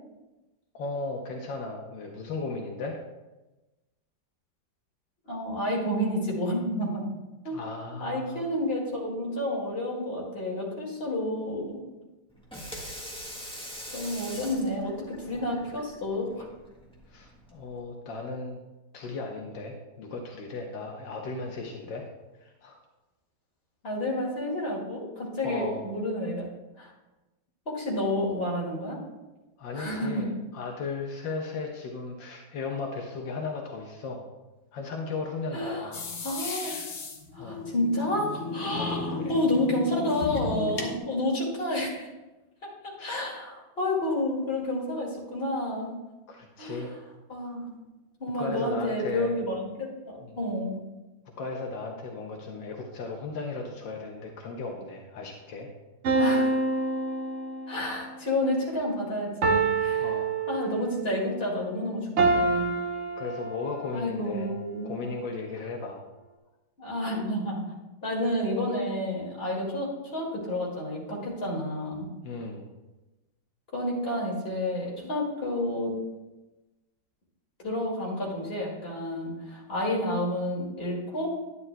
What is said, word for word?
어, 괜찮아. 왜, 무슨 고민인데? 어, 아이 고민이지 뭐. 아이 아, 키우는 게 점점 어려운 것 같아. 애가 클수록 너무 어렵네. 어떻게 둘이나 키웠어? 어, 나는 둘이 아닌데. 누가 둘이래? 나 아들만 셋인데? 아들만 셋이라고? 갑자기 어, 모르는 애가? 혹시 너 말하는 거야? 아니지. 아들 셋에 지금 애엄마 뱃속에 하나가 더 있어. 한 삼 개월 후면 나와. 아, 어, 진짜? 어, 너무 경사다. 어, 너무 축하해. 아이고, 그런 경사가 있었구나. 그렇지. 아, 정말 국가에서 너한테 배울 게 나한테, 많겠다. 음, 어. 국가에서 나한테 뭔가 좀 애국자로 훈장이라도 줘야 되는데 그런 게 없네. 아쉽게. 지원을 최대한 받아야지. 어, 아, 너 진짜 애국자다. 너무너무 축하해. 그래서 뭐가 고민인데? 아이고. 고민인 걸 얘기를 해봐. 아, 나는 이번에 아이가 초, 초등학교 들어갔잖아. 입학했잖아. 음, 그러니까 이제 초등학교 들어감과 동시에 약간 아이 다음은 잃고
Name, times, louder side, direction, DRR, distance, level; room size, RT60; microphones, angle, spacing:
voice 1, 0.7-3.0 7.5-8.4 17.1-18.6 18.9-22.1 22.4-22.8 25.4-25.8 29.6-30.3 30.5-34.2 34.7-36.0 37.4-37.6 38.7-39.4 43.0-43.2 46.3-46.9 48.4-49.3 50.2-50.4 51.4-55.7 60.0-60.3 63.2-64.5 64.8-66.0 72.2-72.6, left 3 dB, 75° left, 1 dB, 1.5 m, -36 dB
voice 2, 5.2-7.0 7.4-7.6 8.0-11.8 13.9-16.5 23.8-26.4 26.8-26.9 27.7-29.0 29.7-30.3 35.5-35.9 36.2-36.8 37.3-42.1 42.6-46.0 46.6-46.8 47.3-47.8 48.2-50.7 56.1-56.6 57.7-60.2 60.5-62.7 63.9-64.9 66.8-67.6 68.0-72.1 73.7-75.9 77.6-81.3, left 1 dB, 30° left, -3 dB, 2.3 m, -30 dB
Water tap faucet / Sink (filling or washing), 12.3-17.8, equal, 5° left, 1.1 m, -43 dB
sound 1, 35.9-41.0, left 4 dB, 50° left, 1.2 m, -34 dB
sound 2, 56.0-57.9 59.4-61.0 62.2-63.9, right 3 dB, 55° right, 0.8 m, -26 dB
10.5 x 9.8 x 2.2 m, 1.1 s
omnidirectional pair, 2.0 m